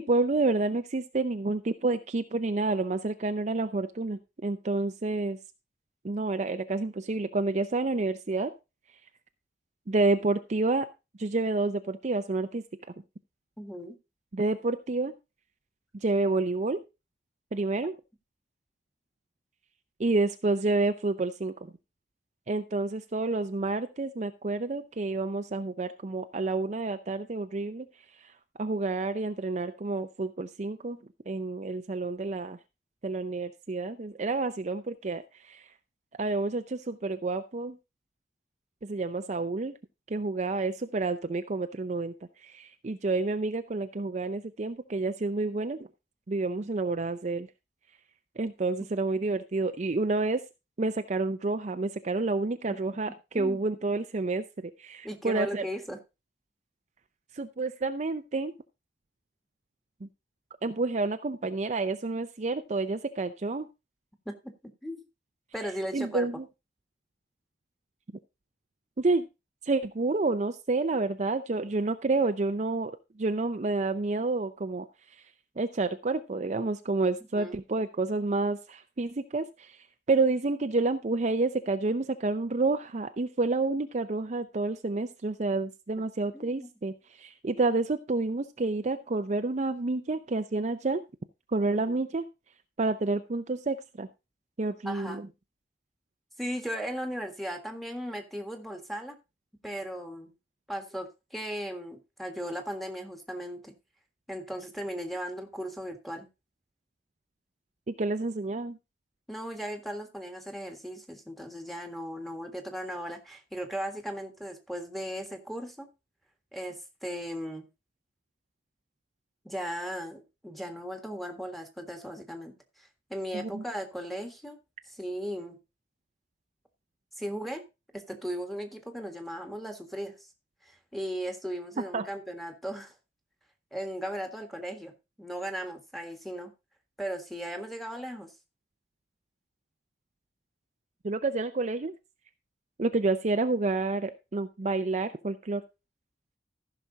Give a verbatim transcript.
pueblo de verdad no existe ningún tipo de equipo ni nada, lo más cercano era la fortuna. Entonces, no, era, era casi imposible. Cuando ya estaba en la universidad, de deportiva, yo llevé dos deportivas, una artística. Ujú. De deportiva, llevé voleibol primero y después llevé fútbol cinco. Entonces todos los martes me acuerdo que íbamos a jugar como a la una de la tarde, horrible, a jugar y a entrenar como fútbol cinco en el salón de la, de la universidad. Es- Era vacilón porque había un muchacho súper guapo que se llama Saúl, que jugaba, es súper alto, mide como metro noventa. Y yo y mi amiga con la que jugaba en ese tiempo, que ella sí es muy buena, vivíamos enamoradas de él. Entonces era muy divertido. Y una vez me sacaron roja, me sacaron la única roja que hubo en todo el semestre ¿Y qué por fue lo que hacer, hizo? supuestamente empujé a una compañera, y eso no es cierto, ella se cayó. Pero sí le echó Entonces, cuerpo. de- seguro, no sé, la verdad, yo, yo no creo, yo no, yo no me da miedo como echar cuerpo, digamos, como este Ujú. tipo de cosas más físicas, pero dicen que yo la empujé, ella se cayó y me sacaron roja, y fue la única roja de todo el semestre, o sea, es demasiado triste. Y tras de eso tuvimos que ir a correr una milla que hacían allá, correr la milla para tener puntos extra. Qué horrible. Ajá. Sí, yo en la universidad también metí fútbol sala, pero pasó que mm, cayó la pandemia justamente. Entonces terminé llevando el curso virtual. ¿Y qué les enseñaban? No, ya virtual los ponían a hacer ejercicios, entonces ya no, no volví a tocar una bola. Y creo que básicamente después de ese curso, este, mm, ya, ya no he vuelto a jugar bola después de eso, básicamente. En mi época de colegio, sí, sí jugué. Este, tuvimos un equipo que nos llamábamos Las Sufridas y estuvimos en un campeonato, en un campeonato del colegio. No ganamos, ahí sí no, pero sí habíamos llegado lejos. Yo lo que hacía en el colegio, lo que yo hacía era jugar, no, bailar folclore.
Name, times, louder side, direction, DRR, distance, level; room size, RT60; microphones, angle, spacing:
voice 1, 0.0-5.4 6.0-8.5 9.9-10.9 11.2-12.6 14.3-15.1 16.0-16.8 17.5-17.9 20.0-21.7 22.5-27.9 28.6-31.0 31.3-32.6 33.0-35.6 36.2-37.8 38.8-39.7 40.1-42.1 42.4-45.8 46.3-47.5 48.4-50.4 50.8-53.1 53.3-54.4 54.8-55.7 57.3-58.5 60.0-60.1 60.6-63.7 65.9-66.4 69.0-69.3 69.6-72.9 73.2-74.9 75.6-79.8 80.1-91.0 91.5-92.2 92.8-94.1 94.6-95.3 107.9-108.8 123.3-123.6 131.9-132.0 141.0-141.9 142.8-145.6, right 3 dB, 40° right, 8 dB, 0.5 m, -29 dB
voice 2, 13.6-14.0 52.7-52.8 53.3-53.6 55.0-56.0 64.2-64.5 64.8-65.0 65.5-66.3 77.3-77.6 86.3-86.7 91.6-92.0 94.8-95.2 96.4-99.2 99.6-100.3 100.7-103.7 104.3-106.3 109.3-115.9 116.5-117.7 119.4-124.6 124.9-125.6 127.2-127.6 127.9-130.3 130.7-132.9 133.7-134.9 135.2-136.5 137.0-138.3, equal, ahead, 4 dB, 1.6 m, -37 dB
14.5 x 6.0 x 3.9 m, 0.27 s
head